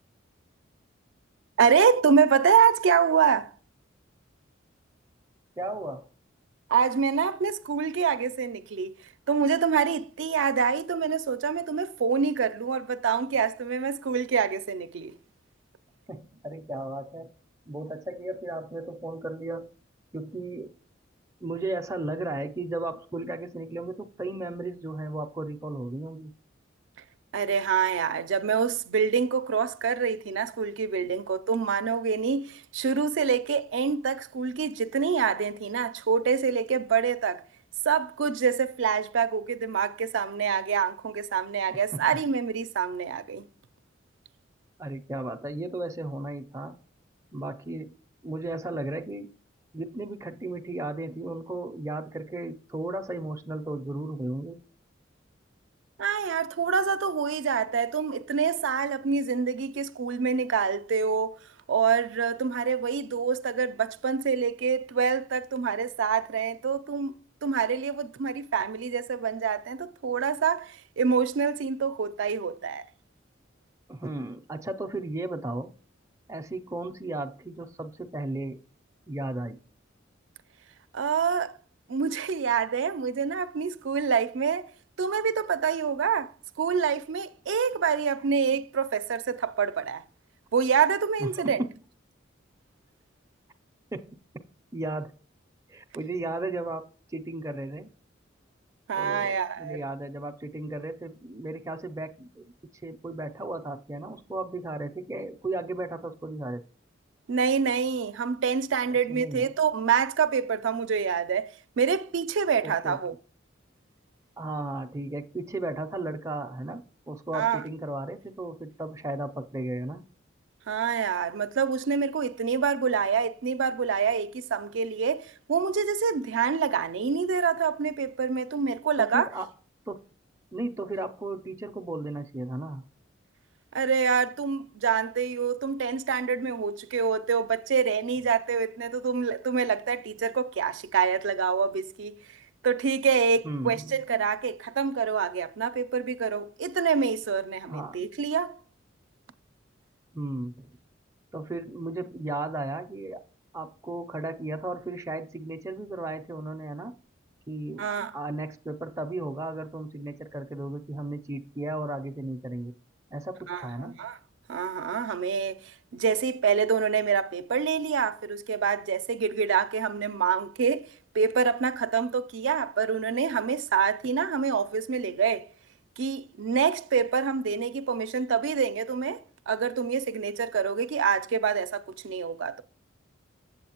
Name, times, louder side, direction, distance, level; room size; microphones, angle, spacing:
voice 1, 1.6-3.5 6.7-8.9 9.3-15.1 27.3-37.4 37.9-43.5 56.0-61.4 61.7-67.1 67.4-72.8 80.9-81.6 81.9-84.7 85.0-86.3 86.6-90.0 90.5-91.7 98.9-99.8 107.3-111.5 111.8-113.1 117.3-117.6 120.7-129.3 133.7-142.2 142.6-148.6 157.8-158.1 163.5-164.2 164.5-165.6 165.9-170.8 171.1-175.4 176.0-179.2 179.5-182.6, right 6 dB, 80° right, 0.4 m, -26 dB
voice 2, 5.6-6.0 16.1-17.3 17.7-19.7 20.1-20.7 21.4-26.3 31.0-31.1 41.7-41.8 44.8-46.8 47.3-47.9 48.2-49.3 49.7-54.6 73.9-75.7 76.3-78.6 79.1-79.6 91.2-91.5 93.9-94.4 94.7-95.2 95.7-97.9 99.0-102.5 102.8-106.6 108.8-109.5 112.6-113.0 114.4-120.0 129.0-129.5 129.9-130.0 130.5-132.8 143.4-144.0 147.7-148.0 150.1-150.8 151.3-153.2 153.5-157.0 157.5-157.9 158.1-162.7 163.1-164.0, right 2 dB, 15° right, 0.5 m, -35 dB
7.9 x 7.6 x 2.9 m
head